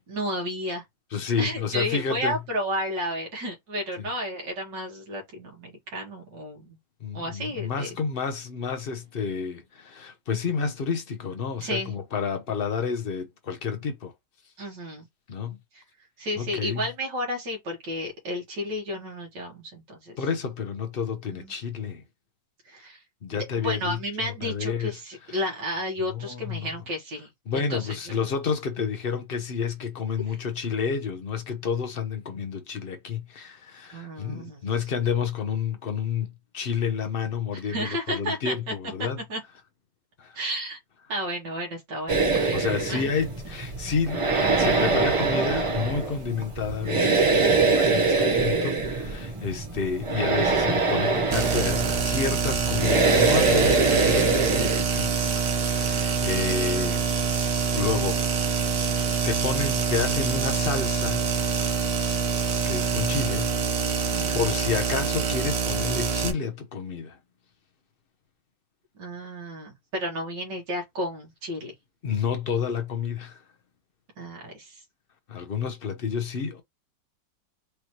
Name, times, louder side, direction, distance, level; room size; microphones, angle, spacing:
voice 1, 0.1-0.8 1.4-6.8 7.1-7.9 11.6-12.0 14.6-15.1 15.7-15.8 16.2-20.1 21.3-21.5 22.7-23.0 23.3-28.2 33.9-34.6 37.5-38.7 39.3-39.4 40.3-40.8 41.1-42.6 42.9-43.1 64.1-64.5 69.0-71.7 74.2-74.8, equal, 75° right, 2.2 m, -32 dB
voice 2, 1.1-2.4 4.0-4.1 7.0-14.1 15.3-15.6 16.4-16.8 20.2-22.0 23.2-24.9 25.3-25.5 26.1-26.7 27.5-39.2 40.2-40.4 42.5-57.1 57.7-58.7 59.2-61.3 62.7-63.5 63.9-67.2 72.0-73.4 75.3-76.6, left 6 dB, 50° left, 0.7 m, -30 dB
sound 1, 42.1-54.8, right 3 dB, 40° right, 0.4 m, -24 dB
sound 2, 51.3-66.3, right 6 dB, 55° right, 1.2 m, -25 dB
4.8 x 3.1 x 2.9 m
omnidirectional pair, 1.9 m